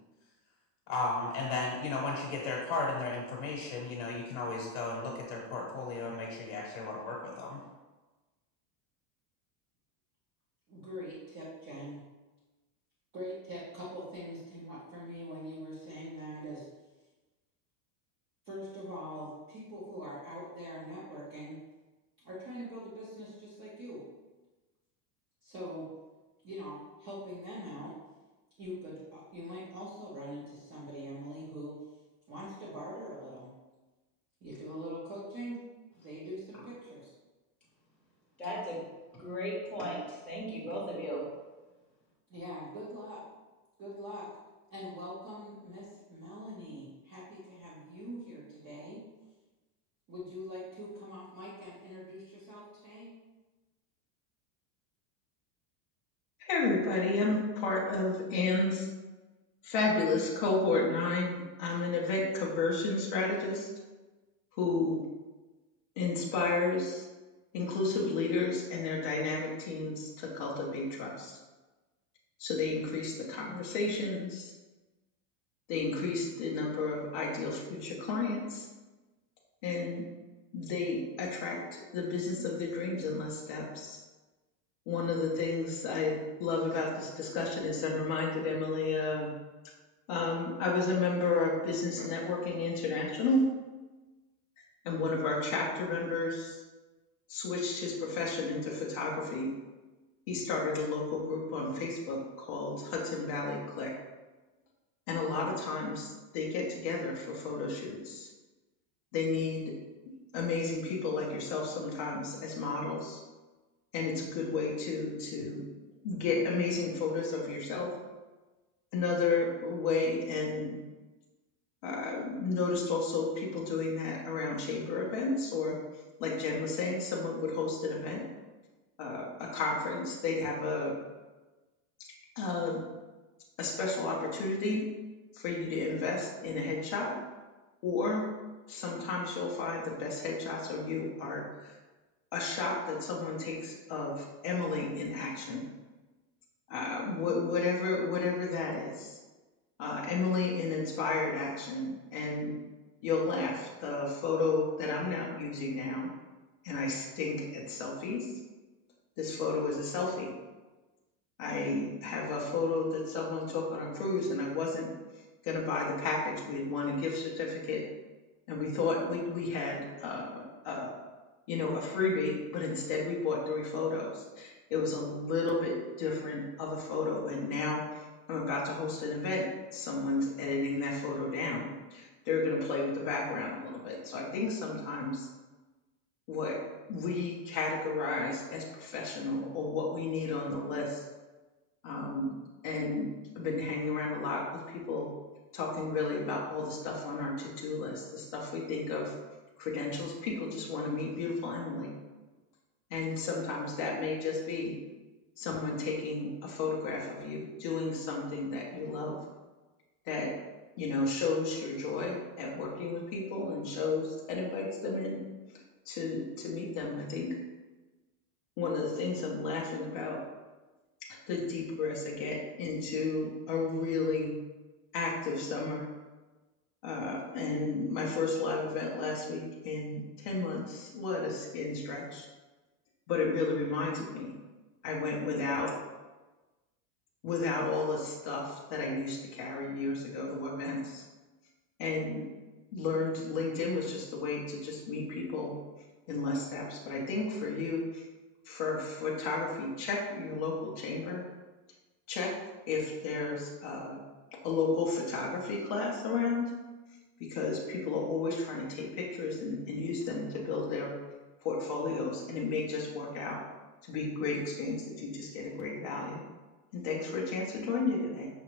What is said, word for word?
Um, and then, you know, once you get their card and their information, you know, you can always go and look at their portfolio and make sure you actually want to work with them. Great tip, Jen. Great tip. Couple things came up for me when you were saying that is, first of all, people who are out there networking are trying to build a business just like you. So, you know, helping them out, you could, uh, you might also run into somebody, Emily, who wants to barter a little. You do a little coaching, they do some pictures. That's a great point. Thank you, both of you. Yeah, good luck. Good luck. And welcome, Miss Melanie. Happy to have you here today. Would you like to come off mic and introduce yourself today? Hey everybody, I'm part of Ann's fabulous cohort nine. I'm an event conversion strategist who inspires inclusive leaders and their dynamic teams to cultivate trust. So they increase the conversations, they increase the number of ideal future clients, and they attract the business of their dreams in less steps. One of the things I love about this discussion is I'm reminded, Emily, um, um, I was a member of Business Networking International, and one of our chapter members switched his profession into photography. He started a local group on Facebook called Hudson Valley Click. And a lot of times they get together for photo shoots. They need amazing people like yourself sometimes as models. And it's a good way to, to get amazing photos of yourself. Another way, and uh, noticed also people doing that around chamber events, or like Jen was saying, someone would host an event, uh, a conference, they'd have a, a a special opportunity for you to invest in a headshot, or sometimes you'll find the best headshots of you are a shot that someone takes of Emily in action, uh, wh- whatever whatever that is. Uh, Emily in inspired action, and you'll laugh. The photo that I'm not using now, and I stink at selfies. This photo is a selfie. I have a photo that someone took on a cruise, and I wasn't going to buy the package. We had won a gift certificate, and we thought we we had uh, uh, you know, a freebie, but instead we bought three photos. It was a little bit different of a photo, and now I'm about to host an event. Someone's editing that photo down. They're going to play with the background a little bit. So I think sometimes what we categorize as professional, or what we need on the list, um, and I've been hanging around a lot with people talking really about all the stuff on our to-do list, the stuff we think of credentials. People just want to meet beautiful Emily. And sometimes that may just be someone taking a photograph of you doing something that you love, that, you know, shows your joy at working with people and shows and invites them in to, to meet them. I think one of the things I'm laughing about, the deeper as I get into a really active summer, uh, and my first live event last week in ten months, what a skin stretch. But it really reminded me, I went without without all the stuff that I used to carry years ago to events, and learned LinkedIn was just a way to just meet people in less steps. But I think for you, for photography, check your local chamber, check if there's uh, a local photography class around, because people are always trying to take pictures and, and use them to build their portfolios. And it may just work out to be a great experience that you just get a great value. And thanks for a chance to join you today.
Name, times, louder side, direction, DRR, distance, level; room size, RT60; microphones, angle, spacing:
voice 1, 0.9-7.6, left 3 dB, 60° left, -2 dB, 1.0 m, -35 dB
voice 2, 10.7-12.0 13.1-16.7 18.4-21.6 22.2-24.1 25.4-26.0 26.4-28.0 28.6-31.8 32.3-33.5 34.4-35.6 35.9-37.1 42.3-43.2 43.8-44.3 44.7-49.0 50.1-53.2, equal, 30° right, -8 dB, 0.7 m, -43 dB
voice 3, 38.4-38.8 39.1-41.3, equal, 5° left, -8 dB, 0.7 m, -37 dB
voice 4, 56.4-58.9 59.6-61.3 61.6-63.7 64.5-65.0 66.0-67.0 67.5-71.4 72.4-74.5 75.7-78.7 79.6-80.0 80.5-84.0 84.9-89.3 90.1-93.5 94.8-96.6 97.3-99.5 100.3-103.9 105.1-108.3 109.1-109.7 110.3-113.2 113.9-115.6 116.0-117.9 118.9-120.8 121.8-125.8 126.2-128.2 129.0-130.9 132.4-132.8 133.6-134.8 135.3-137.1 137.8-138.2 138.7-141.7 142.3-145.6 146.7-149.2 149.8-152.6 153.0-156.1 156.6-158.3 159.2-160.3 161.4-164.9 165.4-167.8 168.5-170.9 171.5-178.0 178.3-185.3 186.3-186.6 186.9-191.0 191.8-192.3 192.6-193.1 193.4-195.1 195.5-199.1 199.6-201.9 202.9-204.8 205.4-209.1 210.1-210.3 210.8-215.2 215.9-217.3 218.6-220.2 221.3-224.3 224.9-225.9 226.8-232.3 233.1-234.3 234.8-235.7 237.2-241.0 241.8-242.2 242.7-245.5 246.1-248.0 248.5-251.2 252.1-252.3 252.7-254.0 254.4-256.4 257.3-260.9 261.4-263.4 263.9-266.2 266.7-268.3, left 3 dB, 25° left, -3 dB, 0.3 m, -32 dB
5.7 x 2.5 x 2.9 m, 1.2 s
supercardioid pair, 180°, 46 cm